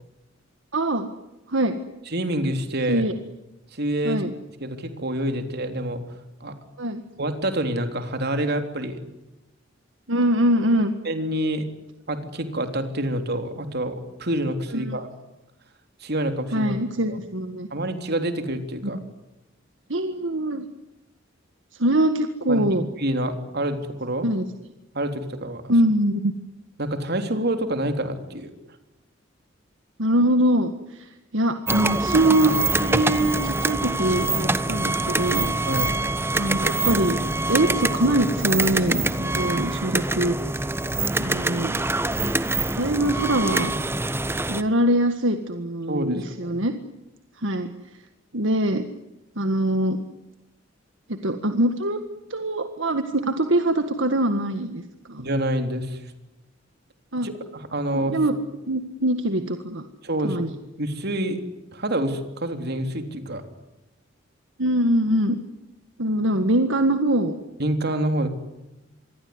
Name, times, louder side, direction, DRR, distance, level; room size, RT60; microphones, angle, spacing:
voice 1, 0.7-1.1 1.5-1.8 2.9-3.1 4.0-4.3 6.8-7.0 10.1-10.9 14.7-15.0 16.5-17.7 19.9-20.7 21.7-22.8 24.2-24.5 25.7-26.3 30.0-35.5 36.4-37.2 37.5-40.4 41.2-41.8 42.8-43.7 44.5-46.7 47.4-47.7 48.3-48.8 49.4-50.0 51.1-52.0 52.3-54.8 55.1-55.3 57.1-57.3 57.9-58.4 58.7-59.8 60.2-60.5 64.6-65.4 66.0-67.4, right 1 dB, 75° right, 8 dB, 1.8 m, -23 dB
voice 2, 2.1-3.0 3.7-4.2 4.6-6.0 6.4-6.5 7.2-9.0 11.1-11.7 12.1-15.1 16.0-16.8 17.1-17.2 17.7-19.0 22.5-22.7 23.0-24.3 24.9-25.7 26.8-28.5 35.7-36.0 40.0-40.1 45.9-46.6 55.2-56.0 57.2-58.2 60.0-60.4 60.8-61.4 61.7-63.4 67.6-68.3, right 1 dB, 55° right, 7 dB, 3.7 m, -27 dB
sound 1, 31.7-44.6, right 2 dB, 15° right, 1.3 m, -25 dB
26.5 x 22.5 x 9.7 m, 0.96 s
head